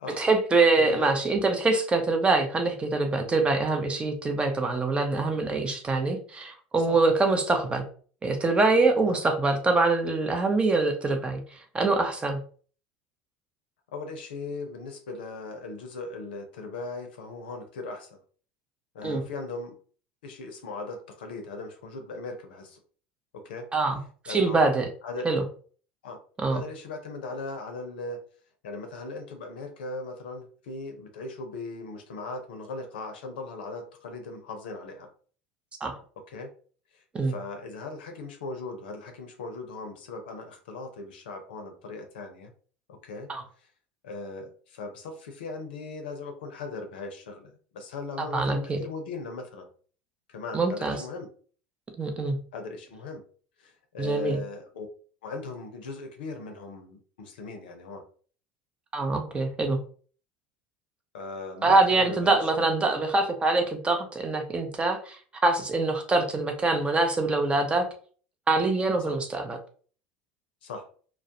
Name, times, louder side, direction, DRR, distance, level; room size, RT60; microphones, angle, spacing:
voice 1, 0.2-7.9 8.2-12.4 19.0-19.2 23.7-24.0 24.2-24.9 25.2-25.4 26.4-26.6 35.8-36.0 37.1-37.3 43.3-43.4 48.2-48.8 50.5-51.0 52.0-52.4 54.0-54.4 58.9-59.8 61.6-67.9 68.5-69.6, right 3 dB, 20° right, 5 dB, 0.5 m, -24 dB
voice 2, 0.7-1.1 5.3-5.4 6.9-7.0 9.0-9.2 13.9-18.2 18.9-19.8 20.2-22.8 23.3-23.7 24.3-24.7 25.0-25.3 26.0-26.2 26.5-28.2 28.6-35.1 36.3-36.5 36.9-42.5 42.9-43.3 43.6-43.7 44.0-49.7 50.3-51.3 52.5-53.2 53.6-54.9 55.2-58.1 61.1-62.7 69.1-69.2 70.6-70.9, left 3 dB, 85° left, 5 dB, 0.5 m, -38 dB
2.3 x 2.0 x 2.7 m, 0.43 s
hypercardioid pair, 90°, 5 cm